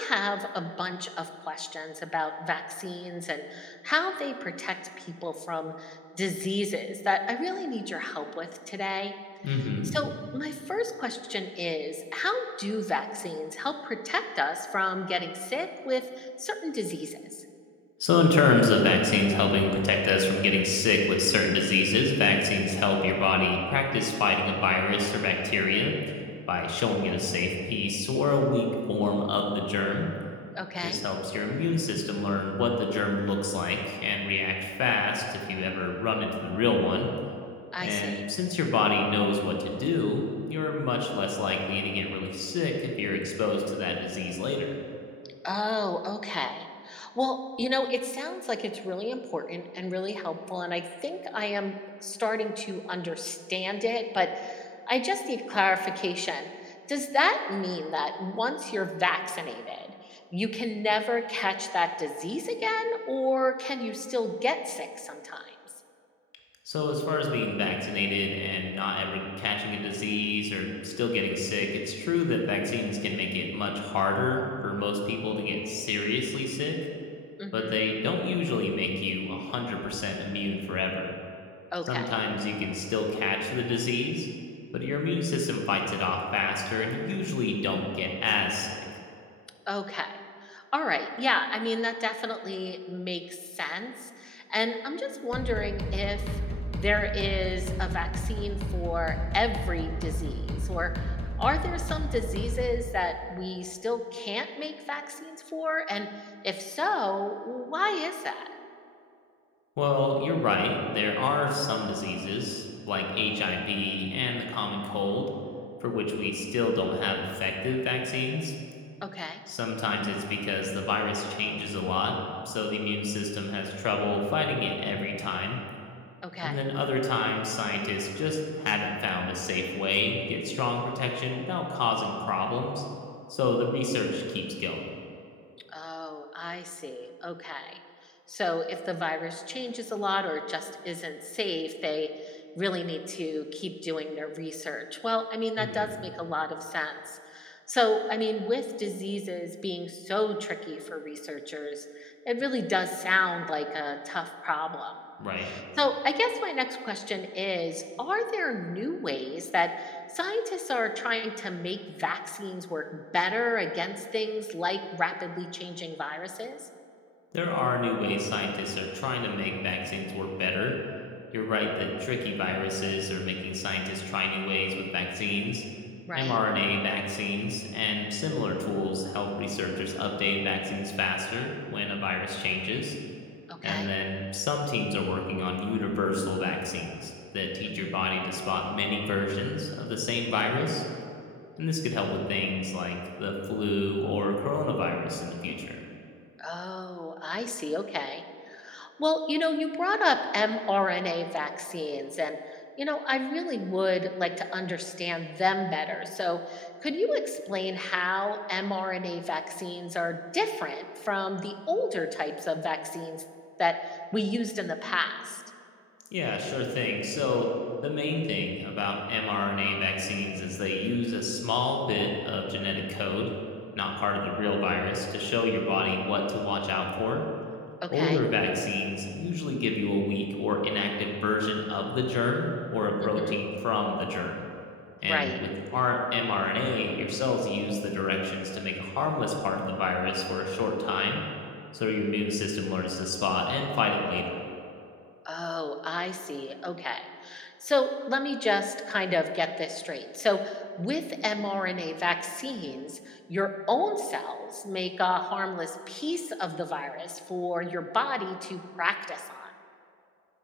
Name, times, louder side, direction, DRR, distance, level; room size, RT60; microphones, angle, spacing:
voice 1, 0.0-9.1 9.4-9.5 9.9-17.2 30.5-31.0 37.7-38.2 45.4-51.7 52.0-65.6 77.4-77.8 81.7-82.1 89.7-90.1 90.4-96.4 96.7-108.5 119.0-119.4 126.2-126.6 135.7-137.8 138.3-147.0 147.2-154.9 155.4-166.6 176.1-176.4 183.5-183.9 187.8-188.0 196.4-213.2 213.6-215.4 227.8-228.2 233.0-233.4 235.1-235.4 245.2-259.5, left 2 dB, ahead, 8 dB, 0.4 m, -31 dB
voice 2, 9.4-9.9 18.0-30.1 30.8-37.1 37.8-44.7 66.7-76.8 77.5-81.1 81.8-84.3 84.7-88.8 109.8-115.3 115.8-118.5 119.5-122.2 122.4-125.6 126.4-132.8 133.3-134.8 145.6-145.9 155.2-155.5 167.3-170.7 171.3-175.6 176.1-183.0 183.6-190.8 191.6-195.7 216.1-217.5 217.8-223.3 223.8-227.2 227.9-234.4 235.0-241.2 241.7-244.4, left 4 dB, 85° left, 4 dB, 1.1 m, -28 dB
sound 1, 95.3-102.8, equal, 20° left, 1.2 m, -31 dB
11.0 x 5.4 x 4.5 m, 2.6 s
cardioid pair, 90°, 30 cm